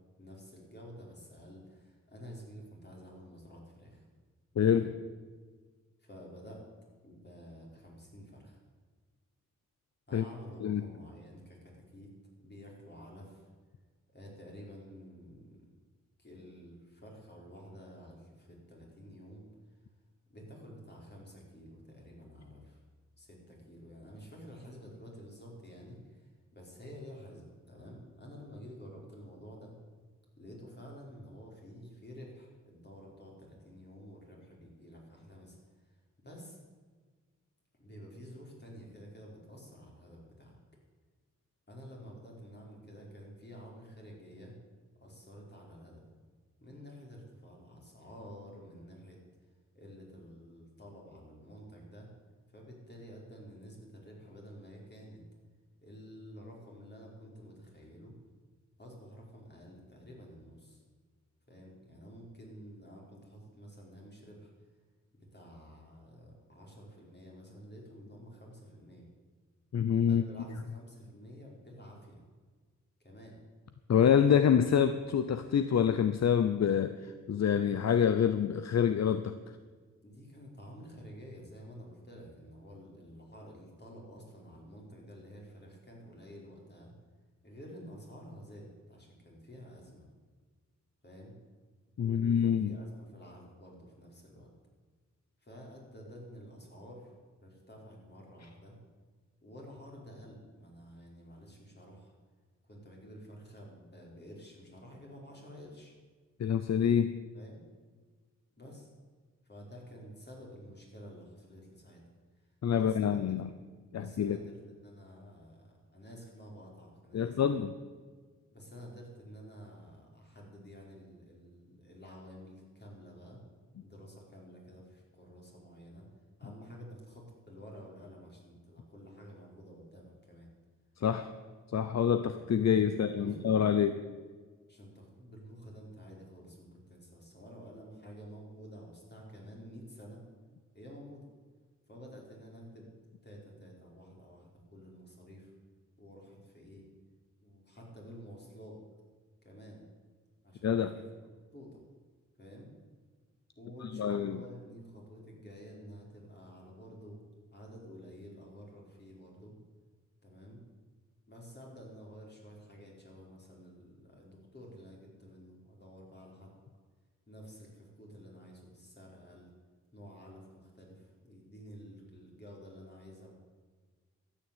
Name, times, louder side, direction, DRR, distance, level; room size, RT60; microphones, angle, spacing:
voice 1, 0.2-4.0 4.6-4.9 6.0-6.6 7.0-8.6 10.1-12.1 12.4-13.5 14.1-15.6 16.2-19.5 20.3-22.8 23.2-26.3 26.5-29.7 30.4-35.6 36.2-36.6 37.8-40.6 41.7-44.5 45.0-46.0 46.6-49.2 49.7-52.1 52.5-55.2 55.8-58.1 58.8-60.8 61.5-64.5 65.1-69.1 70.0-72.2 73.0-73.4 80.0-86.9 87.4-90.1 91.0-91.3 92.0-94.5 95.4-97.1 97.4-98.8 99.4-102.1 102.7-105.9 107.3-107.6 108.6-108.9 109.5-112.0 112.7-113.2 113.9-117.6 118.5-123.4 123.8-126.1 126.4-130.5 132.9-133.5 134.7-140.2 140.7-141.2 141.9-142.9 143.2-145.5 146.0-146.9 147.4-148.8 149.4-149.8 150.4-151.0 151.5-151.8 152.4-152.7 153.6-157.2 157.5-159.5 160.2-160.6 161.3-166.5 167.3-169.5 169.9-173.3, equal, 35° left, -2 dB, 5.1 m, -50 dB
voice 2, 4.6-4.9 10.1-10.2 10.6-10.9 69.7-70.2 73.9-79.4 92.0-92.8 106.4-107.2 112.6-113.5 113.9-114.4 117.1-117.7 131.0-131.3 131.7-134.0 150.6-150.9 153.8-154.4, left 8 dB, 65° left, 11 dB, 0.7 m, -27 dB
13.0 x 9.1 x 8.8 m, 1.4 s
cardioid pair, 75°, 29 cm